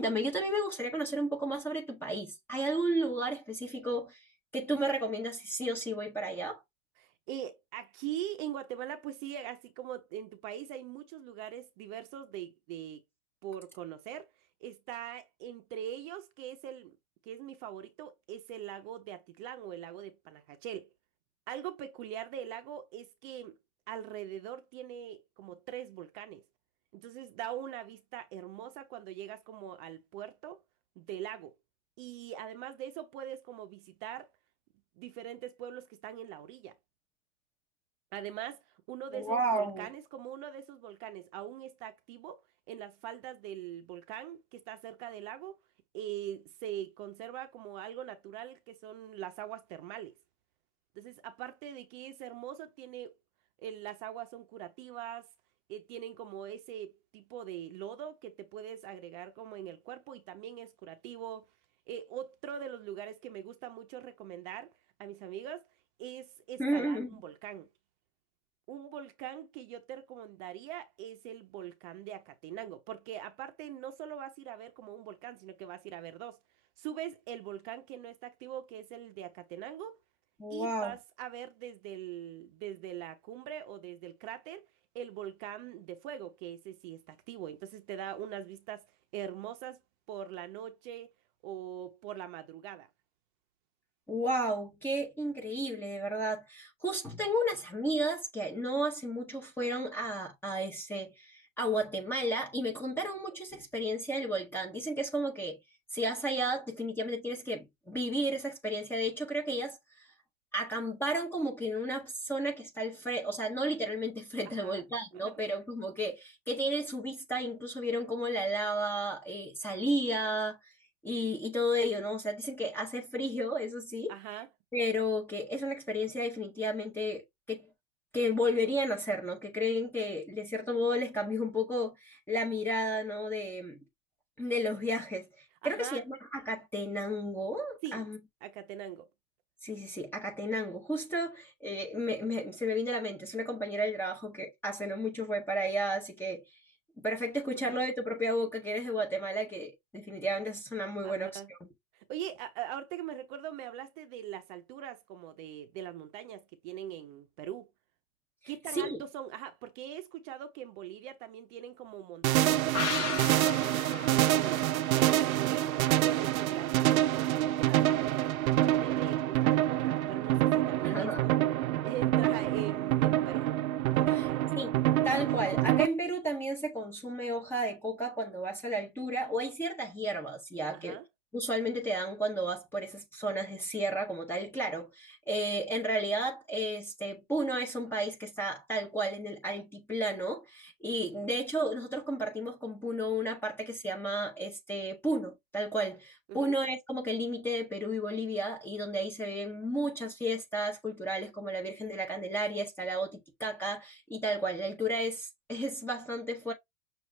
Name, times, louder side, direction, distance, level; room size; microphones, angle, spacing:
voice 1, 0.0-4.2 4.5-6.6 39.1-39.9 66.6-67.2 80.4-81.0 94.1-105.6 105.9-109.8 110.5-120.6 121.0-124.1 124.7-127.7 128.1-133.8 134.4-135.3 135.6-138.2 139.6-146.4 147.0-151.4 158.7-159.0 170.8-171.3 174.1-174.2 174.6-174.7 175.0-181.0 181.3-206.5, right 1 dB, 5° left, 0.6 m, -33 dB
voice 2, 7.0-13.0 13.4-14.3 14.6-17.0 17.2-20.9 21.5-23.6 23.9-26.4 26.9-30.6 31.0-31.5 32.0-34.3 35.0-36.7 38.1-38.6 38.9-42.4 42.7-45.6 45.9-50.2 51.0-53.1 53.6-55.3 55.7-61.4 61.9-64.7 65.0-65.7 66.0-67.7 68.7-76.4 76.8-80.0 80.5-84.6 84.9-88.9 89.1-89.8 90.1-91.1 91.4-92.9 114.5-114.8 115.1-115.4 124.1-124.5 135.6-136.0 137.8-138.0 138.4-139.1 147.6-147.8 151.0-151.5 151.9-157.7 158.5-162.7 163.0-164.6 165.0-165.7 166.0-171.3 171.8-173.5 173.9-174.5 180.7-181.0 191.1-191.2 196.3-196.5, right 11 dB, 35° right, 0.6 m, -42 dB
sound 1, 162.2-175.9, right 14 dB, 80° right, 0.6 m, -27 dB
sound 2, 162.7-166.2 166.5-166.6, left 6 dB, 55° left, 1.6 m, -37 dB
6.2 x 2.5 x 3.1 m
supercardioid pair, 145°, 41 cm